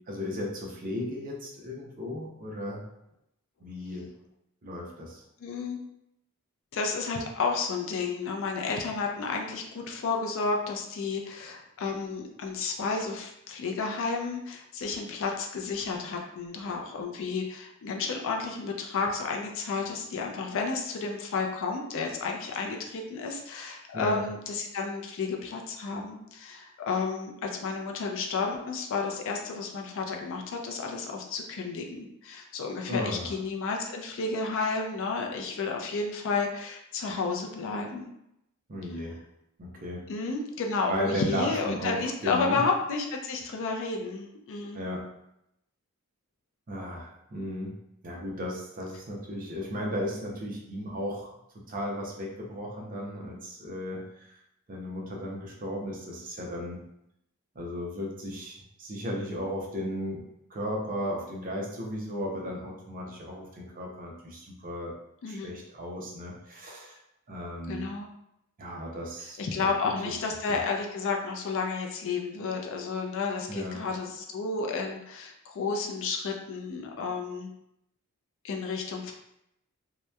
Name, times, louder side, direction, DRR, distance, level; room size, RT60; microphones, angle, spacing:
voice 1, 0.1-2.9 3.6-4.1 4.6-5.2 23.9-24.2 32.9-33.3 38.7-39.2 39.6-40.0 40.9-42.6 44.7-45.0 46.7-51.3 51.7-54.4 54.7-56.8 57.6-64.9 65.3-67.0 67.3-67.9 68.6-70.1 70.5-70.6 73.5-73.8, equal, 40° right, -2 dB, 0.5 m, -35 dB
voice 2, 5.4-5.8 6.7-38.1 40.1-44.8 65.2-65.5 67.7-68.1 69.4-77.5 78.4-79.1, left 4 dB, 65° left, 2 dB, 0.4 m, -31 dB
2.7 x 2.1 x 2.2 m, 0.80 s
head